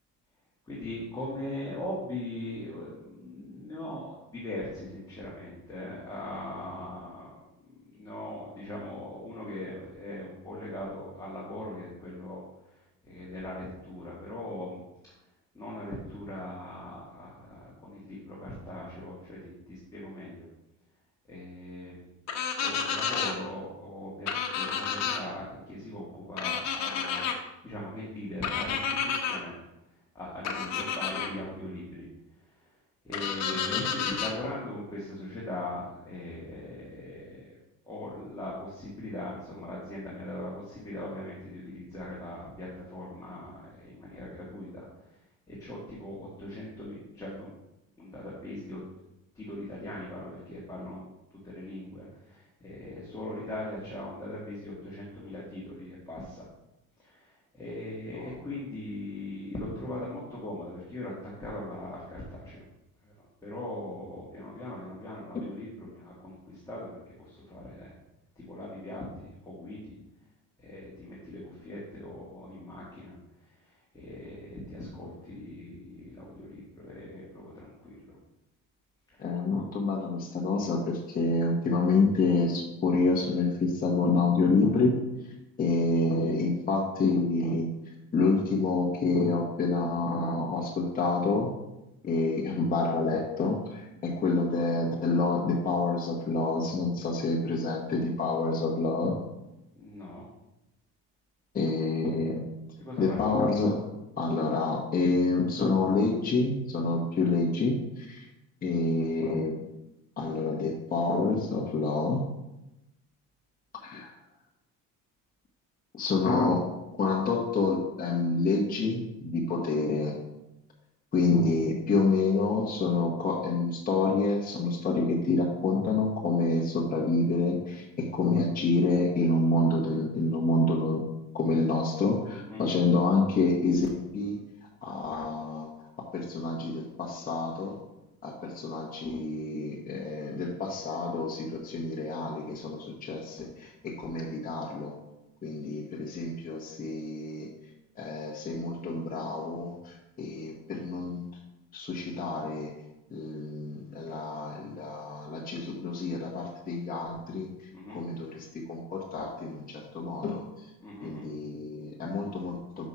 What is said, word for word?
Quindi come hobby ehm, ne ho diversi sinceramente. Ah, ne ho diciamo uno che è un po' legato al lavoro, che è quello eh, della lettura, però mh, non la lettura ah, con il libro cartaceo, cioè ti, ti spiego meglio. Eh, io lavoro oh, per un'università che si occupa ah, diciamo, nel vivere la distribuzione a- alle società degli audiolibri. E quindi lavorando con questa società eh, ho la possibilità, insomma, l'azienda mi ha dato la possibilità ovviamente di utilizzare la piattaforma eh, in maniera gratuita e c'ho tipo ottocento, c'è un un database di ot- titoli italiani, parlo perché parlano tutte le lingue, eh, solo l'Italia ha un database di ottocentomila titoli e passa. E, e quindi l'ho trovata molto comoda perché io ero attaccato alla- al cartaceo, però piano piano, piano piano l'audiolibro mi ha conquistato perché posso fare eh, tipo lavi i piatti o guidi, e ti metti le cuffiette o in macchina e ti ascolti l'audiolibro, è proprio tranquillo. È molto bella questa cosa perché ultimamente s- pure io sono in fissa con audiolibri e infatti l'ultimo che ho appena ho ascoltato e barra letto è quello de, de Law- The Powers of Laws, non so se è presente The Powers of Law. No? E Di cosa The parla? Powers, allora, eh, sono leggi, sono più leggi, e allora The Powers of Law sono quarantotto ehm, leggi di potere, quindi più o meno sono co- ehm, storie, sono storie che ti raccontano come sopravvivere e come agire in un mondo, del- in un mondo non- come il nostro, Mhm. facendo anche esempi a, a personaggi del passato, a personaggi eh, del passato, situazioni reali che sono successe e come evitarlo. Quindi, per esempio, se eh, sei molto bravo e per non suscitare mm, la, la- la gelosia da parte degli altri, Mhm. come dovresti comportarti in un certo modo. Mhm. Quindi è molto molto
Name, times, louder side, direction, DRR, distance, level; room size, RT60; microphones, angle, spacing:
voice 1, 0.7-7.4 8.0-12.4 13.1-14.8 15.5-20.5 21.3-22.1 22.6-27.3 27.6-29.6 30.1-32.1 33.0-37.6 37.9-44.8 45.5-47.5 48.0-48.8 49.4-51.1 51.4-56.4 57.0-62.6 63.4-67.9 68.4-70.0 70.6-73.2 73.9-78.2 79.1-79.2 99.8-100.3 102.8-103.2 132.5-132.8 157.7-158.0 160.8-161.3, left 1 dB, 10° left, -7 dB, 1.9 m, -40 dB
sound 1, 22.3-23.3 24.3-25.2 26.4-27.4 28.4-29.4 30.4-31.3 33.1-34.3, left 7 dB, 50° left, 1.2 m, -30 dB
voice 2, 33.5-33.8 58.2-58.4 65.3-65.5 79.2-91.5 92.0-99.2 101.5-102.4 103.0-103.9 104.2-108.3 108.6-109.6 110.2-112.3 113.8-114.1 115.9-116.7 117.0-120.2 121.1-131.0 131.3-137.8 138.2-145.0 145.4-151.3 151.7-152.8 153.1-160.7 161.0-162.9, left 3 dB, 25° left, -3 dB, 1.2 m, -28 dB
6.2 x 5.4 x 5.5 m, 0.91 s
cardioid pair, 150°, 34 cm